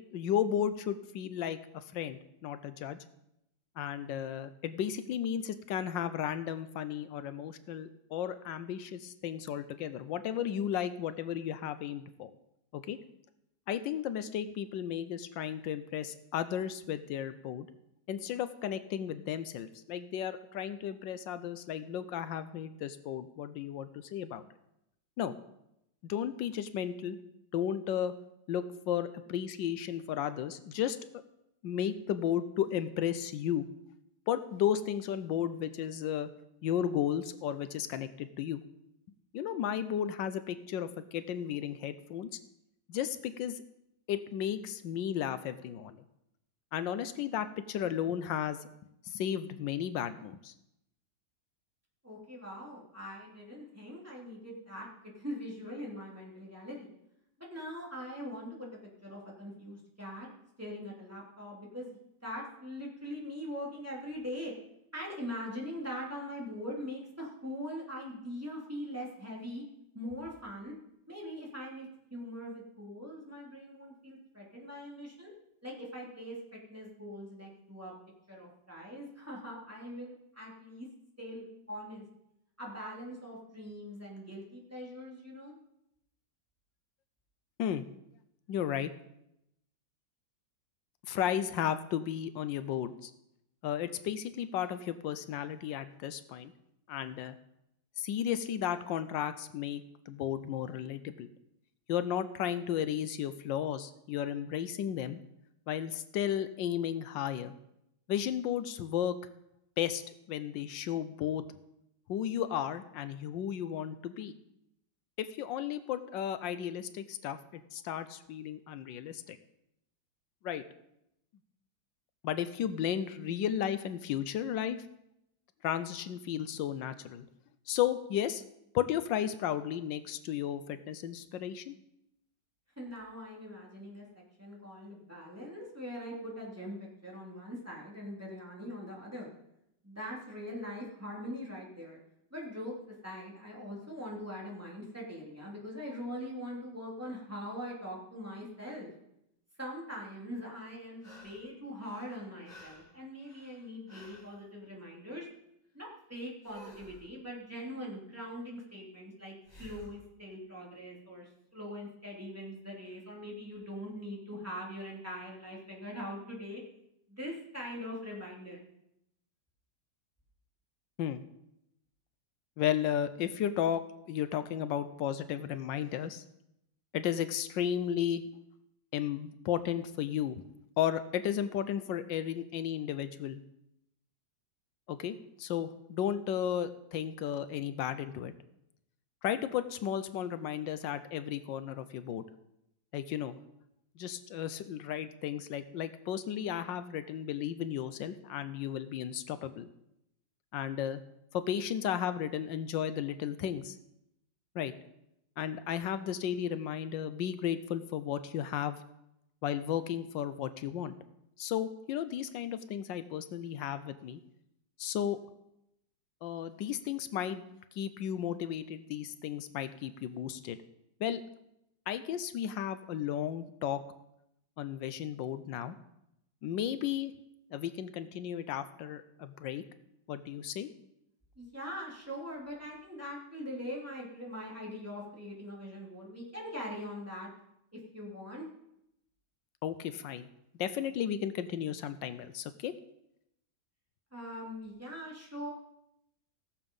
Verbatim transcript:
your board should feel like a friend, not a judge. And uh, it basically means it can have random, funny, or emotional, or ambitious things altogether. Whatever you like, whatever you have aimed for. Okay? I think the mistake people make is trying to impress others with their board instead of connecting with themselves. Like they are trying to impress others, like, look, I have made this board. What do you want to say about it? No, don't be judgmental. Don't uh, look for appreciation for others. Just make the board to impress you. Put those things on board which is uh, your goals or which is connected to you. You know, my board has a picture of a kitten wearing headphones just because it makes me laugh every morning. And honestly, that picture alone has saved many bad moods. Okay, wow. I didn't think I needed that kitten visual in my mental gallery. But now I want to put a picture of a confused cat staring at a laptop because that's literally me working every day. And imagining that on my board makes the whole idea feel less heavy, more fun. Maybe if I mix humor with goals, my brain won't feel threatened by ambition. Like if I place fitness goals next to a picture of fries, I will at least stay honest. A balance of dreams and guilty pleasures, you know? Hmm, you're right. Fries have to be on your boards. Uh, it's basically part of your personality at this point, and uh, seriously, that contracts make the board more relatable. You're not trying to erase your flaws, you're embracing them while still aiming higher. Vision boards work best when they show both who you are and who you want to be. If you only put uh, idealistic stuff, it starts feeling unrealistic. Right. But if you blend real life and future life, the transition feels so natural. So, yes, put your fries proudly next to your fitness inspiration. Now I'm imagining a section called balance where I put a gym picture on one side and biryani on the other. That's real life harmony right there. But jokes aside, I also want to add a mindset area because I really want to work on how I talk to myself. Sometimes I am way too hard on myself, and maybe I need daily positive reminders. Not fake positivity, but genuine grounding statements like slow is still progress, or slow and steady wins the race, or maybe you don't need to have your entire life figured out today. This kind of reminder. Hmm. Well, uh, if you talk, you're talking about positive reminders, it is extremely important for you, or it is important for every, any individual. Okay, so don't uh, think uh, any bad into it. Try to put small, small reminders at every corner of your board. Like you know, just uh, s- write things like like personally, I have written believe in yourself and you will be unstoppable. And uh, for patience, I have written enjoy the little things. Right. And I have this daily reminder be grateful for what you have while working for what you want. So, you know, these kind of things I personally have with me. So, uh, these things might keep you motivated, these things might keep you boosted. Well, I guess we have a long talk on vision board now. Maybe uh, we can continue it after a break. What do you say? Yeah, sure, but I think that will delay my cre- my idea of creating a vision board. We can carry on that if you want. Okay, fine. Definitely, we can continue sometime else. Okay. Um, yeah, sure.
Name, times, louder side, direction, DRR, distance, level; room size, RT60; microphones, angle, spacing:
voice 1, 0.0-3.0 3.8-12.3 12.7-13.0 13.7-17.7 18.1-24.4 25.2-25.3 26.0-27.2 27.5-28.2 28.5-31.0 31.6-33.7 34.3-36.3 36.6-38.6 39.3-42.3 42.9-43.6 44.1-46.0 46.7-48.6 49.0-50.5 87.6-87.8 88.5-88.9 91.1-93.1 93.6-96.5 96.9-97.4 98.0-101.3 101.9-105.2 105.7-107.5 108.1-109.2 109.8-110.0 110.3-111.4 112.1-114.3 115.2-119.4 120.4-120.6 122.2-124.8 125.6-127.3 127.7-128.4 128.7-131.8 171.0-171.2 172.6-176.2 176.9-178.2 178.9-180.4 180.8-183.4 184.9-188.3 189.2-192.2 192.9-193.4 194.0-199.7 200.5-201.0 201.3-203.8 204.5-204.7 205.4-208.8 209.4-210.9 211.4-214.2 214.8-215.2 216.2-217.4 217.7-220.6 221.0-221.2 221.9-223.8 224.6-225.7 226.4-227.1 227.5-229.6 230.1-230.7 239.6-240.3 240.6-242.7, left 10 dB, 85° left, 12 dB, 1.4 m, -34 dB
voice 2, 52.0-56.9 57.4-58.7 59.0-60.3 60.6-64.5 64.9-69.6 69.9-70.7 71.1-75.3 75.6-77.9 78.3-80.9 81.2-82.0 82.6-85.6 132.8-139.3 139.8-142.0 142.3-142.7 143.0-148.9 149.6-155.3 155.7-166.6 167.1-168.6 231.4-237.3 237.7-238.4 244.1-245.5, equal, 10° right, -4 dB, 2.8 m, -42 dB
huff and puff, 150.5-151.5 151.8-154.4 156.4-157.1 159.4-160.0 162.9-163.0, equal, 35° left, 4.6 m, -54 dB
17.5 x 7.0 x 5.4 m, 0.81 s
omnidirectional pair, 2.0 m